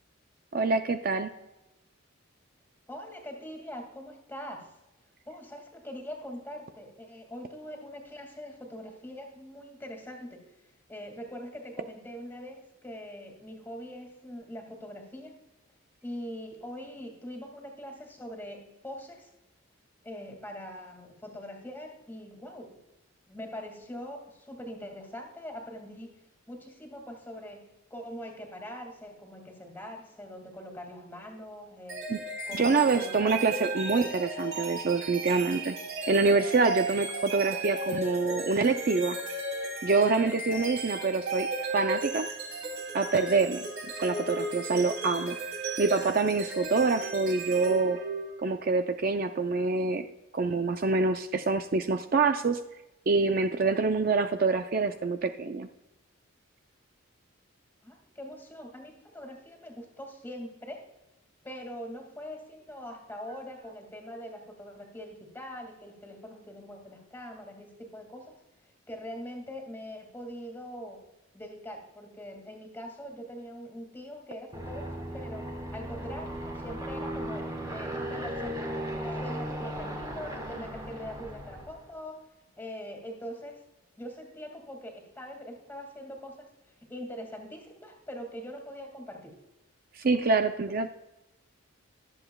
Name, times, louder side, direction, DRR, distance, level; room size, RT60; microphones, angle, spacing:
voice 1, 0.5-1.3 32.1-32.2 32.5-35.8 36.1-39.2 39.8-41.5 41.7-42.3 42.9-43.7 44.0-45.4 45.8-48.0 48.4-50.1 50.3-52.6 53.1-55.7 89.9-90.9, right 4 dB, 45° right, 7 dB, 0.5 m, -26 dB
voice 2, 2.9-4.7 5.3-10.4 10.9-15.3 16.0-19.3 20.0-22.8 23.3-26.1 26.5-32.0 32.5-33.4 33.6-33.7 57.8-60.8 61.4-68.4 68.9-71.0 71.3-82.2 82.6-83.6 84.0-86.5 86.8-89.3 90.7-90.9, equal, 10° left, 2 dB, 2.1 m, -42 dB
sound 1, 31.9-48.5, right 2 dB, 65° right, 2.8 m, -35 dB
Aircraft, 74.5-81.9, equal, 20° right, 1.5 m, -36 dB
22.0 x 7.9 x 2.3 m, 0.96 s
head